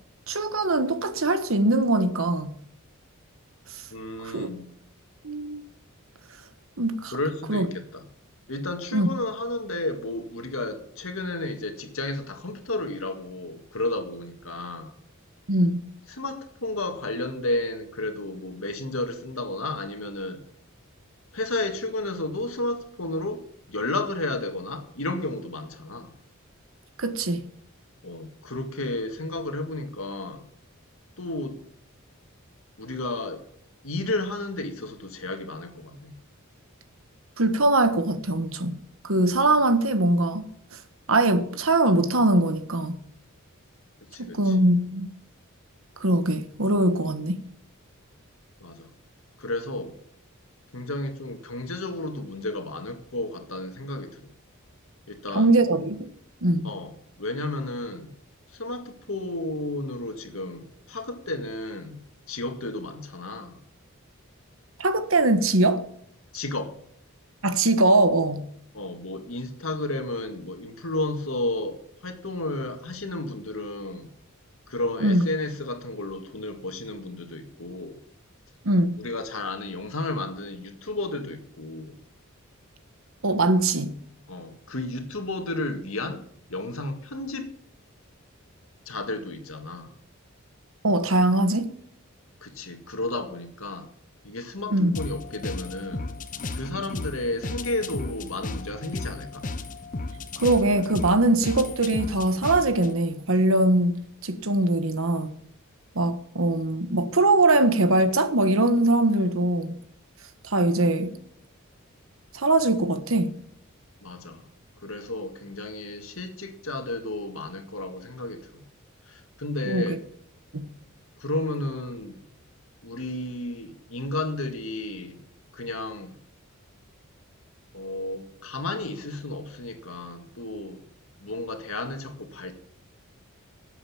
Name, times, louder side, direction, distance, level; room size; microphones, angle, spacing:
voice 1, 0.3-2.6 4.2-4.5 5.2-5.6 6.8-7.1 7.5-7.7 8.9-9.1 15.5-15.8 27.0-27.5 37.4-40.5 41.1-43.0 44.2-45.1 46.0-47.4 55.3-56.1 56.4-56.7 64.8-65.9 67.4-68.5 75.0-75.3 78.6-79.0 83.2-84.0 90.8-91.7 94.7-94.9 100.4-105.4 105.9-109.8 110.4-111.2 112.3-113.3 119.6-120.0 120.5-120.7, right 2 dB, 70° right, 1.3 m, -22 dB
voice 2, 3.9-4.7 7.1-8.1 8.5-14.9 16.1-20.4 21.3-26.1 28.0-30.5 31.2-31.6 32.8-33.4 33.8-36.1 44.1-44.5 48.6-48.9 49.4-50.0 50.7-54.3 55.1-55.6 56.6-58.1 58.5-63.6 66.3-66.8 68.7-74.1 74.7-78.0 79.0-82.0 84.3-86.2 86.5-87.5 88.9-89.9 92.4-93.9 94.2-96.1 96.5-99.4 114.0-114.5 114.8-118.6 119.1-120.0 121.2-122.2 122.8-125.2 125.5-126.1 127.7-130.8 131.2-132.5, left 2 dB, 70° left, 2.0 m, -32 dB
sound 1, 94.9-102.9, left 3 dB, 40° left, 0.9 m, -35 dB
12.5 x 8.1 x 7.2 m
head